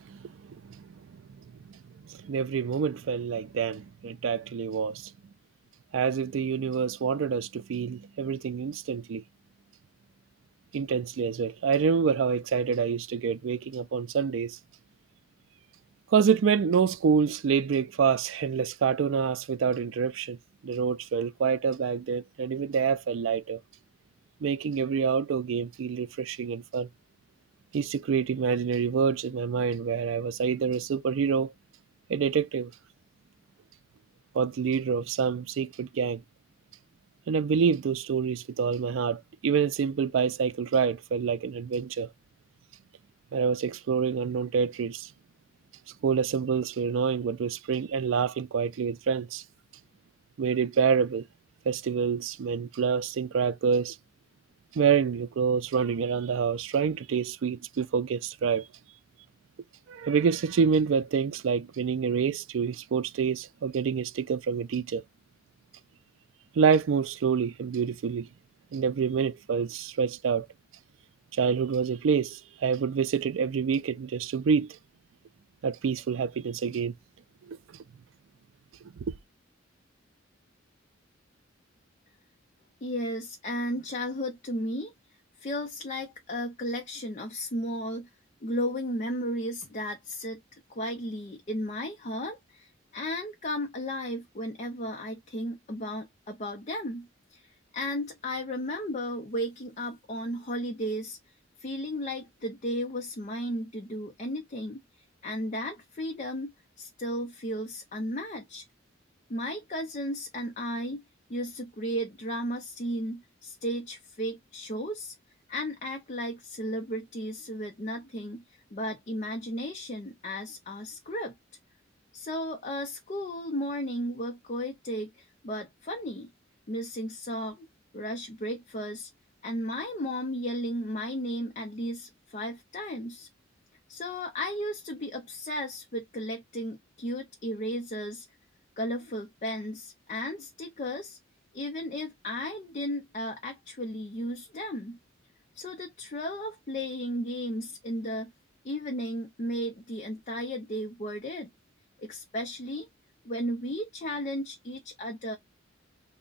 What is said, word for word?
And every moment felt like then it actually was, as if the universe wanted us to feel everything instantly, intensely as well. I remember how excited I used to get waking up on Sundays, because it meant no schools, late breakfast, endless cartoon hours without interruption. The roads felt quieter back then, and even the air felt lighter, making every outdoor game feel refreshing and fun. I used to create imaginary worlds in my mind where I was either a superhero, a detective, or the leader of some secret gang. And I believed those stories with all my heart. Even a simple bicycle ride felt like an adventure where I was exploring unknown territories. School assemblies were annoying, but whispering and laughing quietly with friends made it bearable. Festivals meant blasting crackers, wearing new clothes, running around the house, trying to taste sweets before guests arrived. The biggest achievement were things like winning a race during sports days or getting a sticker from a teacher. Life moved slowly and beautifully, and every minute felt stretched out. Childhood was a place I would visit it every weekend just to breathe that peaceful happiness again. Yes, and childhood to me feels like a collection of small, glowing memories that sit quietly in my heart and come alive whenever I think about, about them. And I remember waking up on holidays feeling like the day was mine to do anything, and that freedom still feels unmatched. My cousins and I used to create drama scene, stage fake shows, and act like celebrities with nothing but imagination as our script. So a school morning were chaotic but funny. Missing sock, rush breakfast, and my mom yelling my name at least five times. So I used to be obsessed with collecting cute erasers, colorful pens, and stickers, even if I didn't uh, actually use them. So the thrill of playing games in the evening made the entire day worth it, especially when we challenged each other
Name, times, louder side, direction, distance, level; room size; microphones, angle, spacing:
voice 1, 0.1-0.9 1.7-1.8 2.1-5.1 5.9-9.2 10.7-14.6 16.1-20.4 20.6-23.6 24.4-26.9 27.7-31.5 32.1-32.7 34.3-36.2 37.3-42.1 43.3-45.1 46.0-49.4 50.4-51.2 51.7-54.0 54.7-58.7 59.9-65.0 66.5-68.3 68.7-70.5 71.3-74.8 75.6-76.9 77.5-77.6, right 6 dB, 75° right, 0.4 m, -27 dB
voice 2, 82.8-84.9 85.4-88.1 88.4-90.4 90.7-101.2 101.6-106.5 106.8-108.6 109.3-111.0 111.3-115.1 115.5-121.3 122.1-126.3 126.7-127.7 127.9-129.1 129.4-133.3 133.9-138.3 138.8-141.2 141.5-145.0 145.5-148.3 148.6-151.5 152.0-152.9 153.2-155.4, equal, 35° left, 0.5 m, -34 dB
3.4 x 2.1 x 3.9 m
head